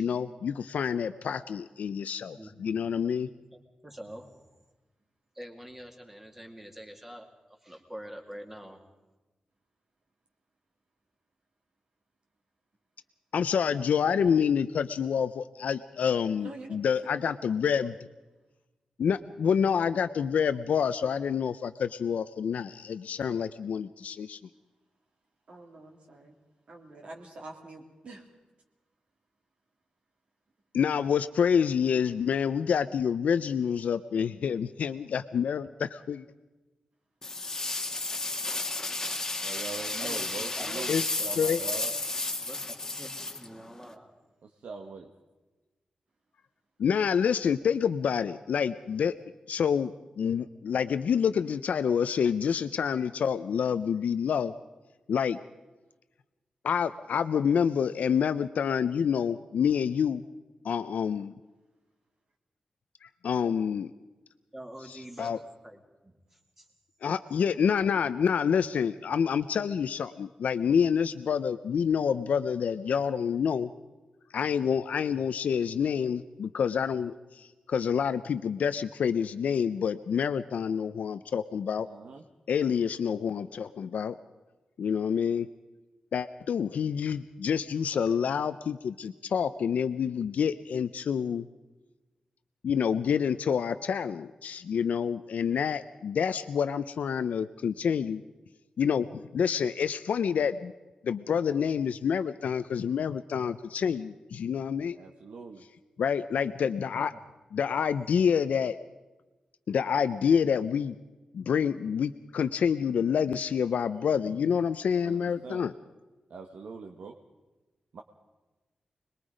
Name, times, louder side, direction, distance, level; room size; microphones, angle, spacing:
voice 1, 0.0-3.3 13.3-17.9 19.0-24.4 30.7-36.3 40.9-41.0 41.4-41.6 46.8-49.1 49.5-54.5 55.1-55.4 56.6-60.2 60.6-61.3 63.0-63.9 65.2-65.4 67.0-73.7 74.3-81.9 82.5-84.2 84.8-85.5 86.1-91.4 92.6-98.2 98.8-100.7 101.0-105.0 106.0-107.1 107.5-108.8 109.7-110.9 111.3-115.7, left 7 dB, 90° left, 0.6 m, -28 dB
voice 2, 2.4-2.7 3.5-4.5 5.3-7.3 7.6-8.8 40.0-40.9 42.4-44.1 64.5-66.7 107.1-107.2, equal, 15° right, 2.3 m, -45 dB
voice 3, 16.4-17.4 25.5-26.3 26.7-28.3, right 2 dB, 55° right, 2.7 m, -46 dB
sound 1, 37.2-43.9, left 2 dB, 20° left, 1.4 m, -33 dB
voice 4, 39.4-40.9 41.2-41.9 44.4-45.1 81.8-82.2 104.9-105.6 115.0-115.6 116.3-117.1 117.9-118.0, right 4 dB, 70° right, 1.3 m, -42 dB
26.0 x 21.0 x 5.1 m
wide cardioid pair, 170°, 2 cm